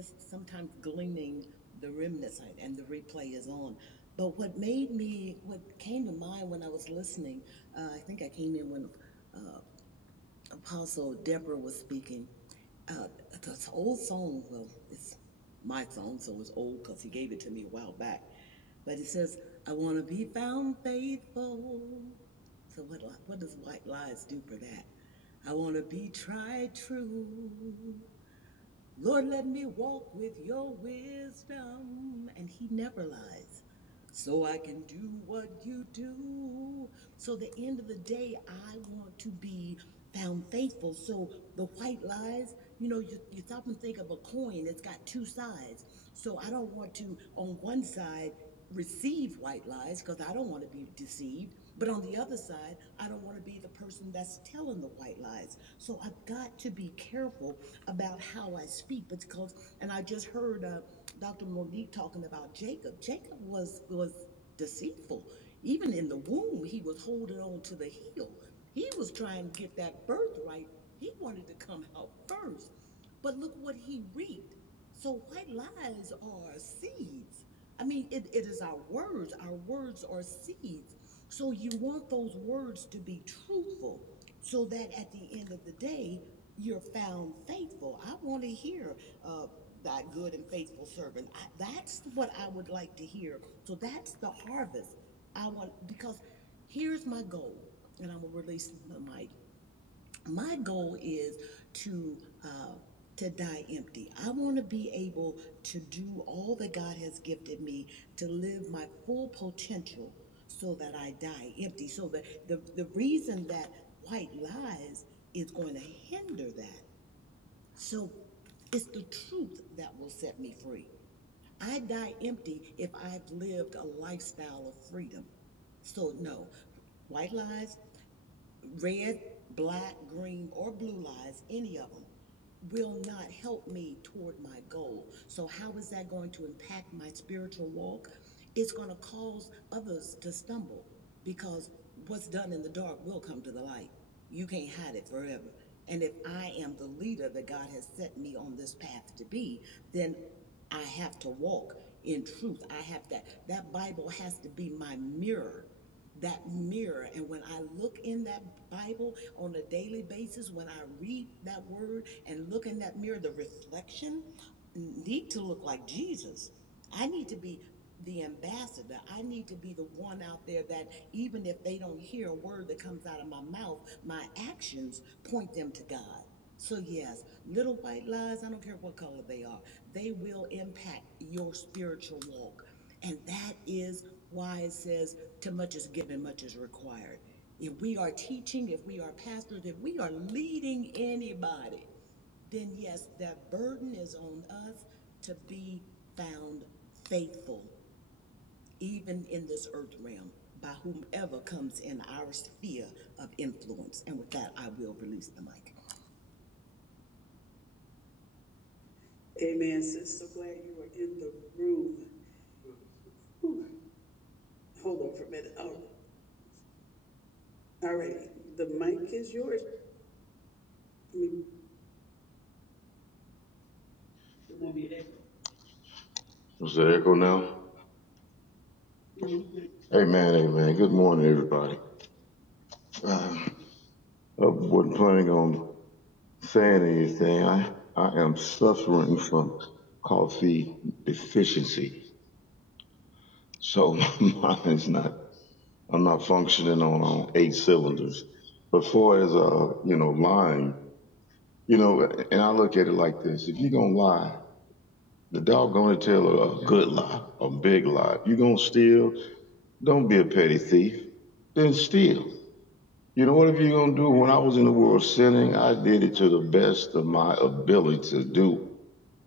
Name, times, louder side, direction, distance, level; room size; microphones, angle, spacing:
voice 1, 0.0-1.5 1.7-9.6 10.5-12.6 12.9-15.2 15.6-19.3 19.7-22.2 22.7-24.8 25.4-28.1 29.0-33.5 34.1-39.8 40.1-42.5 42.8-48.3 48.7-51.5 51.7-60.8 61.1-64.1 64.6-68.3 68.7-70.7 71.0-72.7 73.2-74.4 75.0-77.3 77.8-80.8 81.3-84.0 84.4-86.2 86.6-93.4 93.7-94.9 95.3-96.2 96.7-97.7 98.0-99.3 100.2-102.8 103.2-110.1 110.5-113.7 114.0-115.0 115.3-116.8 117.7-118.1 118.7-120.9 121.6-125.3 125.8-126.6 127.0-128.0 128.6-129.2 129.5-132.0 132.6-140.8 141.2-141.7 142.0-143.9 144.3-145.5 145.9-150.2 150.7-151.7 152.0-155.6 156.1-166.5 166.9-167.6 168.0-176.3 176.6-182.5 183.0-184.0 184.3-185.1 185.4-187.2 187.6-191.9 192.4-194.8 195.2-195.8 196.2-196.7 197.0-197.7 198.8-206.0, right 3 dB, 75° right, 1.6 m, -39 dB
voice 2, 209.4-212.0 212.6-212.8 213.4-213.7 214.8-215.8 217.8-219.6 221.1-221.5, right 1 dB, 10° left, 4.3 m, -35 dB
voice 3, 224.5-225.0 226.6-227.5 229.2-231.8 232.9-233.5 234.4-235.7 236.4-237.7 238.0-239.5 240.0-241.9 243.6-245.1 245.9-248.2 248.7-250.7 251.7-254.4 255.3-259.3 259.8-261.0 261.6-262.3 263.2-268.6, left 2 dB, 35° left, 1.3 m, -23 dB
28.0 x 23.5 x 9.0 m
head